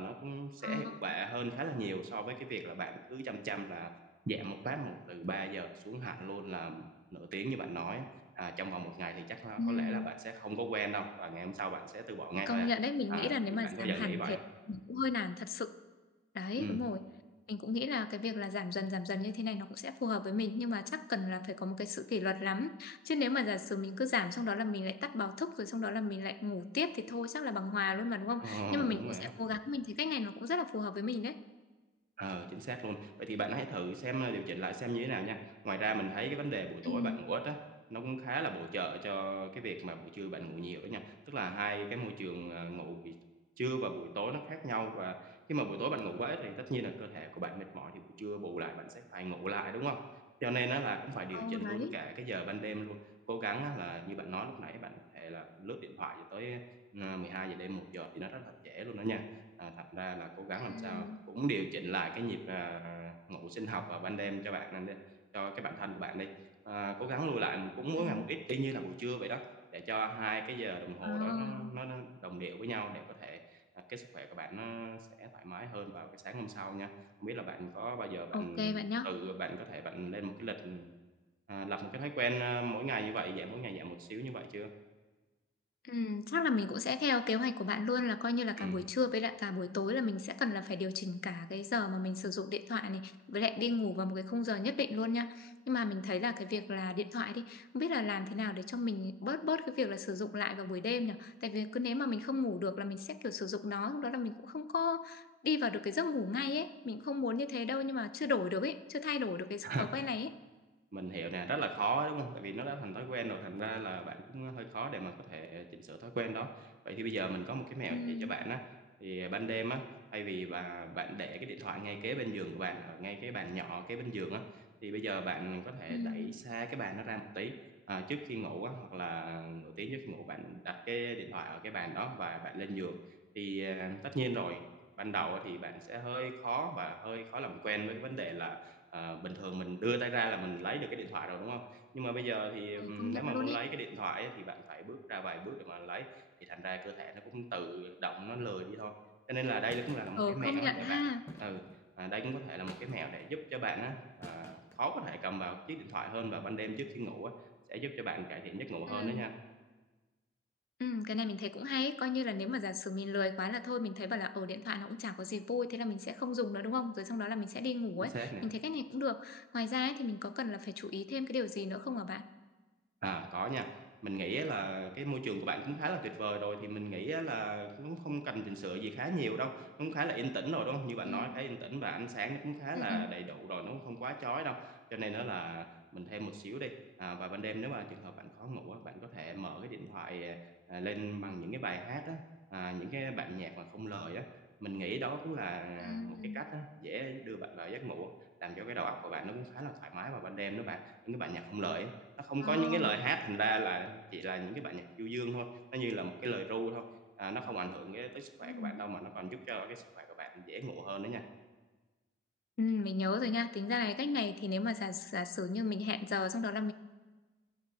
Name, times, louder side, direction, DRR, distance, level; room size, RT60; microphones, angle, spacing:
voice 1, 0.0-3.9 4.3-8.1 8.4-12.7 13.1-14.4 16.6-16.8 28.4-29.3 32.2-37.6 37.9-43.1 43.6-50.0 50.4-53.0 53.3-56.6 56.9-59.2 59.6-65.0 65.3-66.3 66.6-69.4 69.7-73.4 73.7-76.9 77.2-80.9 81.5-84.7 88.6-88.8 109.6-110.1 110.9-118.6 119.0-119.8 120.1-127.5 127.9-132.9 133.3-134.6 135.0-146.1 146.5-148.9 149.3-151.0 151.4-151.6 152.0-157.3 157.7-159.3 167.9-168.4 173.0-173.7 174.0-185.6 185.9-186.7 187.0-190.4 190.7-192.2 192.5-194.2 194.6-198.1 198.4-200.8 201.0-201.9 202.2-205.5 205.7-206.8 207.2-211.2, right 3 dB, 50° right, 8 dB, 0.6 m, -38 dB
voice 2, 0.6-1.0 9.6-10.1 12.5-14.4 14.7-15.7 16.3-17.0 17.5-31.4 36.8-37.2 51.3-51.9 60.6-61.2 68.0-68.2 71.0-71.7 78.3-79.1 85.8-110.3 117.9-118.4 125.9-126.4 142.8-143.6 150.2-151.2 158.9-159.3 160.8-172.2 181.0-181.4 182.7-183.1 195.8-196.4 202.4-203.0 208.4-208.8 212.6-216.7, left 4 dB, 55° left, 13 dB, 0.4 m, -35 dB
sound 1, 149.7-150.1 151.3-151.8 152.7-153.3 154.2-154.9, left 1 dB, 15° left, 0.8 m, -50 dB
22.0 x 8.4 x 2.7 m, 1.2 s
head